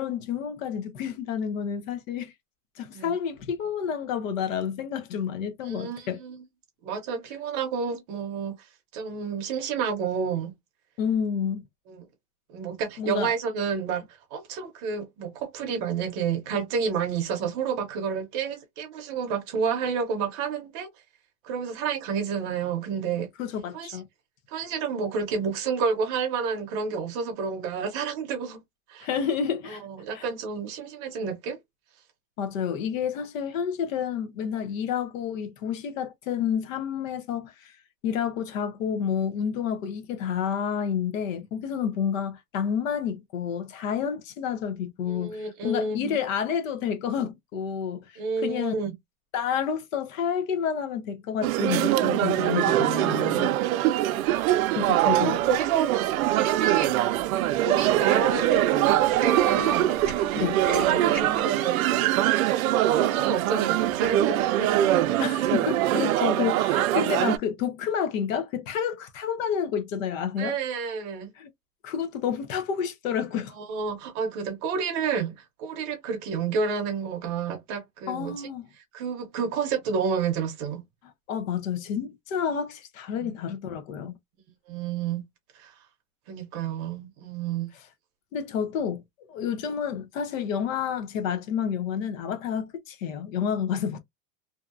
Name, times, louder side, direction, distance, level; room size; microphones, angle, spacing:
voice 1, 0.0-2.3 2.8-6.2 11.0-11.6 13.0-13.3 23.4-24.1 29.0-29.8 30.1-30.3 32.4-37.7 38.0-48.1 48.4-48.7 49.3-53.5 54.8-55.4 60.4-60.6 65.2-70.6 71.4-71.5 71.8-73.5 78.1-78.7 81.3-84.1 88.3-94.0, left 8 dB, 65° left, 0.7 m, -29 dB
voice 2, 5.6-6.4 6.8-8.7 8.9-10.5 11.9-12.0 12.5-20.9 21.4-23.3 23.7-24.0 24.5-28.6 28.9-29.1 29.6-31.6 45.1-46.2 48.2-48.9 54.1-54.3 55.0-56.9 57.6-59.9 60.7-62.1 62.8-65.2 70.4-71.3 73.5-78.5 78.9-80.8 83.1-83.3 84.7-85.2 85.5-85.7 86.3-87.7, right 6 dB, 30° right, 0.7 m, -30 dB
sound 1, 51.4-67.4, right 13 dB, 75° right, 0.5 m, -23 dB
Tools, 55.3-55.8 56.4-56.5 56.7-56.8 57.0-57.2 57.5-57.7 57.9-61.4, equal, ahead, 0.8 m, -37 dB
2.7 x 2.3 x 2.4 m
supercardioid pair, 170°, 42 cm